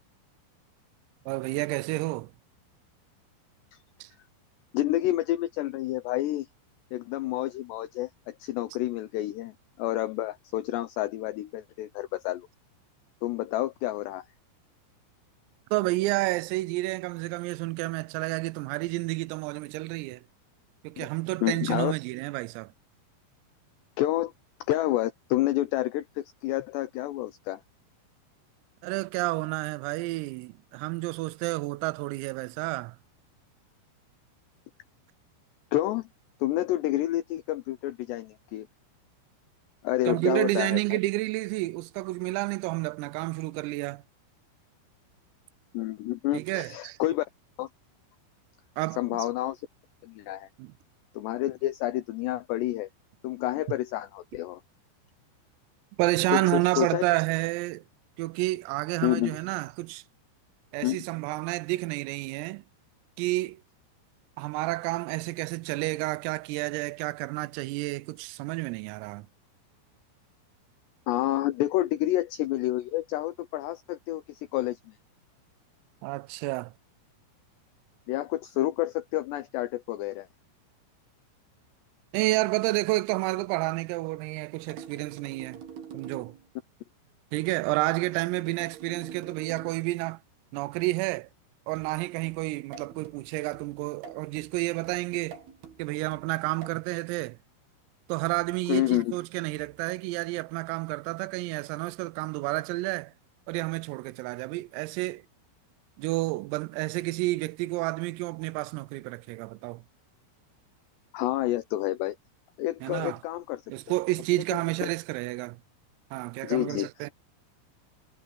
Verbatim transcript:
और भैया कैसे हो? जिंदगी मजे में चल रही है भाई। एकदम मौज ही मौज है। अच्छी नौकरी मिल गई है। और अब सोच रहा हूँ शादी वादी करके घर बसा लूं। तुम बताओ क्या हो रहा है। तो भैया ऐसे ही जी रहे हैं। कम से कम ये सुन के हमें अच्छा लगा कि तुम्हारी जिंदगी तो मौज में चल रही है, क्योंकि हम तो हम्म, टेंशनों और में जी रहे हैं भाई साहब। क्यों? क्या हुआ? तुमने जो टारगेट फिक्स किया था क्या हुआ उसका? अरे क्या होना है भाई। हम जो सोचते हैं होता थोड़ी है वैसा। क्यों? तुमने तो डिग्री ली थी कंप्यूटर डिजाइनिंग की। अरे वो क्या कंप्यूटर होता है डिजाइनिंग की भाई। डिग्री ली थी, उसका कुछ मिला नहीं तो हमने अपना काम शुरू कर लिया। हम्म, हम्म, हम्म। ठीक है। कोई बात नहीं। अब संभावनाओं से दुनिया है। तुम्हारे लिए सारी दुनिया पड़ी है। तुम काहे परेशान होते हो? परेशान कुछ सो, होना सोचा है पड़ता तुमने? है क्योंकि आगे हमें जो हम्म, है ना कुछ हम्म, ऐसी संभावनाएं दिख नहीं रही हैं कि हमारा काम ऐसे कैसे चलेगा, क्या किया जाए, क्या करना चाहिए, कुछ समझ में नहीं आ रहा। हाँ देखो, डिग्री अच्छी मिली हुई है, चाहो तो पढ़ा सकते हो किसी कॉलेज में। अच्छा। या कुछ शुरू कर सकते हो अपना स्टार्टअप वगैरह। नहीं यार, पता देखो, एक तो हमारे को पढ़ाने का वो नहीं है, कुछ एक्सपीरियंस नहीं है, समझो। ठीक है। और आज के टाइम में बिना एक्सपीरियंस के तो भैया कोई भी ना नौकरी है, और ना ही कहीं कोई मतलब कोई पूछेगा तुमको। और जिसको ये बताएंगे कि भैया हम अपना काम करते थे, तो हर आदमी ये हम्म, चीज हम्म। सोच के नहीं रखता है कि यार ये अपना काम करता था, कहीं ऐसा ना हो इसका काम दोबारा चल जाए और ये हमें छोड़ के चला जाए। भाई ऐसे जो बन, ऐसे किसी व्यक्ति को आदमी क्यों अपने पास नौकरी पर रखेगा, बताओ। हाँ यह तो है भाई। है एक ना। एक काम कर सकते इसको हो इस अपने चीज का हमेशा रिस्क रहेगा। हाँ, क्या काम जी कर जी। सकते हैं?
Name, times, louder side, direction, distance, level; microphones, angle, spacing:
voice 1, 1.3-2.3 4.0-4.1 15.7-20.2 20.8-22.7 28.8-33.0 40.1-44.0 46.3-47.0 48.8-49.3 50.6-50.7 56.0-57.8 58.2-60.0 60.7-62.6 63.2-63.6 64.4-69.3 76.0-76.7 82.1-85.6 85.9-86.3 87.3-90.2 90.5-91.3 91.7-95.4 95.8-97.4 98.1-103.1 103.5-105.2 106.0-109.8 112.8-113.2 113.7-115.6 116.1-117.1, right 20 dB, 85° right, 3.4 m, -30 dB
voice 2, 4.7-6.5 6.9-12.5 13.2-14.2 21.0-21.1 21.4-21.9 24.0-24.3 24.7-27.6 35.7-36.1 36.4-38.7 39.8-41.0 45.7-47.3 47.6-47.7 49.0-49.6 50.0-50.5 51.1-52.9 53.2-54.6 56.3-57.0 59.0-59.4 60.8-61.1 71.1-74.9 78.1-80.3 98.7-99.1 111.1-112.2 112.6-113.6 114.8-114.9 116.4-116.9, left 15 dB, 85° left, 2.4 m, -29 dB
sound 1, 84.7-86.5 87.9-89.9 91.8-96.9 98.2-98.6 99.6-99.9, right 7 dB, 55° right, 3.7 m, -47 dB
omnidirectional pair, 5.9 m